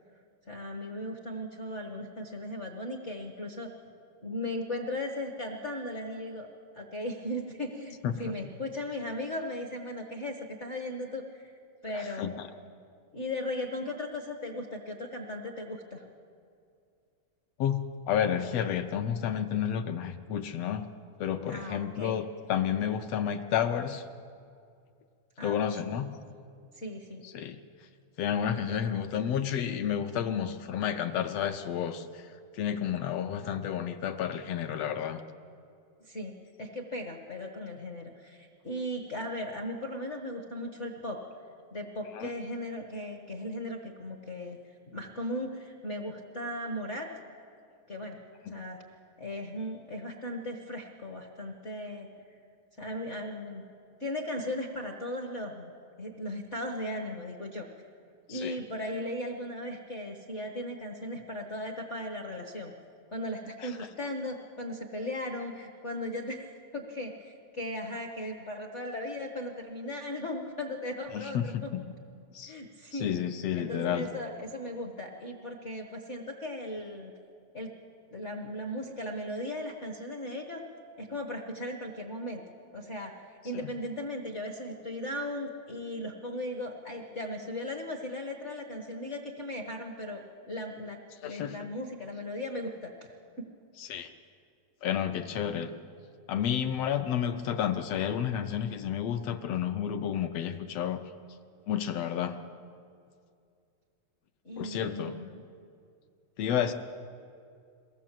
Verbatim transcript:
O sea, a mí me gustan mucho algunas canciones de Bad Bunny que incluso me encuentro a veces cantándolas y yo digo, ok, este, si me escuchan mis amigos me dicen, bueno, ¿qué es eso? ¿Qué estás oyendo tú? Pero, ¿y de reggaetón qué otra cosa te gusta? ¿Qué otro cantante te gusta? Uf, a ver, es que el reggaetón justamente no es lo que más escucho, ¿no? Pero por Ah, ok. ejemplo, también me gusta Mike Towers, lo Ah, conoces, sí, ¿no? sí, sí. Sí. Tiene algunas canciones que me gustan mucho y, y me gusta como su forma de cantar, ¿sabes? Su voz. Tiene como una voz bastante bonita para el género, la verdad. Sí, es que pega, pega con el género. Y a ver, a mí por lo menos me gusta mucho el pop. De pop, Ujú. que es género, que, que es el género que como que más común, me gusta Morat, que bueno, o sea, es, un- es bastante fresco, bastante, o sea, a mí- a mí- tiene canciones para todos los, eh, los estados de ánimo, digo yo. Sí. Y por ahí leí alguna vez que decía, tiene canciones para toda etapa de la relación. Cuando la estás conquistando, cuando se pelearon, cuando ya te que, que, ajá, que para toda la vida, cuando terminaron, cuando te dejó por otro. Sí, Sí, sí, sí, entonces literal. eso, eso me gusta. Y porque pues siento que el, el, la, la música, la melodía de las canciones de ellos es como para escuchar en cualquier momento. O sea, Sí. independientemente, yo a veces estoy down y los pongo y digo, ay, ya me subió el ánimo, si la letra de la canción diga que es que me dejaron, pero la, la, eh, la música, la melodía me gusta. Sí. Bueno, qué chévere. A mí Morat no me gusta tanto, o sea, hay algunas canciones que sí me gustan, pero no es un grupo como que haya escuchado mucho, la verdad. Por cierto, Y te iba a decir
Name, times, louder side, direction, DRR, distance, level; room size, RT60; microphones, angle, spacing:
voice 1, 0.5-3.7 4.2-6.5 6.7-11.6 11.8-12.3 13.1-16.0 21.5-22.2 25.4-25.6 25.9-26.0 26.7-27.2 36.0-36.3 36.6-41.2 41.7-47.1 47.9-48.2 48.5-52.1 52.8-53.6 54.0-55.7 56.0-57.7 58.3-62.7 63.1-66.5 66.7-71.7 72.5-73.1 73.5-77.1 77.5-77.7 78.1-80.6 81.0-82.4 82.7-93.5 104.4-105.4, left 1 dB, 55° left, 1 dB, 0.7 m, -37 dB
voice 2, 8.0-8.4 11.9-12.3 17.6-20.9 21.2-24.1 25.4-26.1 27.2-27.6 28.2-32.3 32.5-35.2 42.1-42.3 58.3-58.6 63.6-63.9 71.1-71.8 72.3-72.5 72.9-74.1 83.5-83.7 91.2-91.5 93.8-94.1 94.8-95.7 96.3-101.0 101.7-102.4 104.6-105.1 106.4-106.7, left 9 dB, 75° left, 8 dB, 1.5 m, -31 dB
23.0 x 17.5 x 7.4 m, 2.4 s
omnidirectional pair, 3.5 m